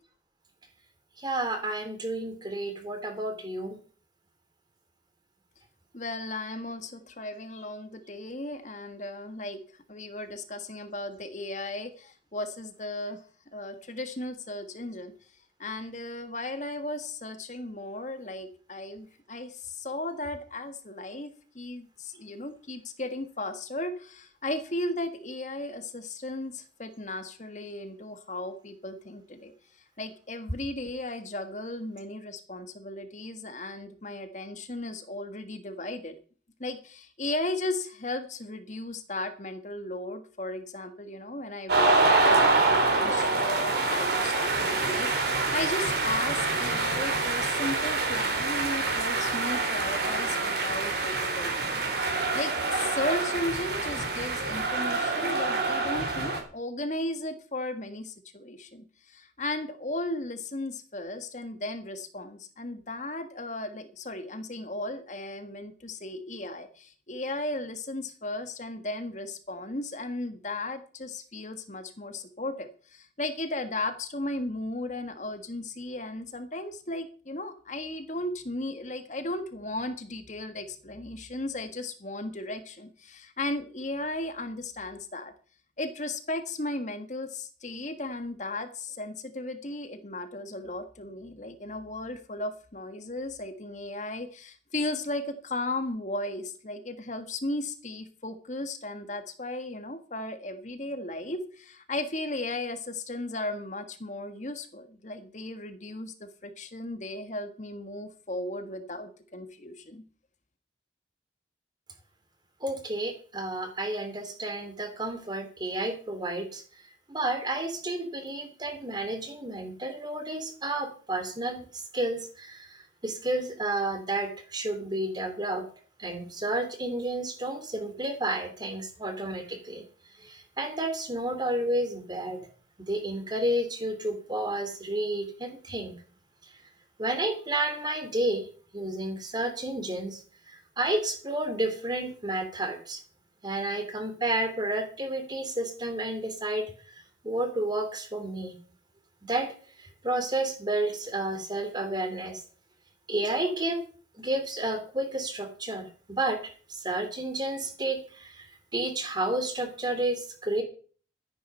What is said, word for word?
Yeah, I'm doing great. What about you? Well, I am also thriving along the day, and uh, like we were discussing about the A I versus the uh, traditional search engine. And uh, while I was searching more, like I I saw that as life keeps you know keeps getting faster, I feel that A I assistants fit naturally into how people think today. Like every day, I juggle many responsibilities and my attention is already divided. Like A I just helps reduce that mental load. For example, you know, when I wake up and ensure I will start my day, I just ask A I for a simple plan and it helps me prioritize without overwhelming me. Like search engine just gives information, but they don't, you know, organize it for many situations and all listens first and then responds and that uh, like sorry I'm saying all I meant to say ai ai listens first and then responds and that just feels much more supportive. Like it adapts to my mood and urgency, and sometimes, like, you know, I don't need, like, I don't want detailed explanations, I just want direction. And ai understands that. It respects my mental state, and that sensitivity, it matters a lot to me. Like in a world full of noises, I think ai feels like a calm voice. Like it helps me stay focused, and that's why, you know, for everyday life, I feel ai assistants are much more useful. Like they reduce the friction, they help me move forward without the confusion. Okay, uh, I understand the comfort A I provides, but I still believe that managing mental load is a personal skills skills uh, that should be developed, and search engines don't simplify things automatically. And that's not always bad. They encourage you to pause, read, and think. When I plan my day using search engines, I explore different methods and I compare productivity system and decide what works for me. That process builds uh, self-awareness. A I give, gives a quick structure, but search engines take, teach how structure is created.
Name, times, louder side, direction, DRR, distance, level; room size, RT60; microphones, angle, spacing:
voice 1, 1.2-3.8 112.6-116.6 117.1-125.7 126.0-129.8 130.2-132.4 132.9-136.0 137.0-138.5 138.7-140.2 140.5-143.0 143.4-146.6 147.2-148.6 149.3-149.5 149.8-152.4 153.1-153.8 154.2-155.8 156.1-160.6, right 1 dB, 25° right, 7 dB, 2.8 m, -31 dB
voice 2, 5.9-9.6 9.9-13.2 13.5-15.1 15.6-29.5 30.0-36.2 36.6-85.3 85.8-110.0, left 2 dB, 40° left, 8 dB, 1.5 m, -35 dB
sound 1, 41.7-56.4, right 3 dB, 60° right, 4.0 m, -26 dB
13.0 x 10.5 x 5.6 m, 0.41 s
head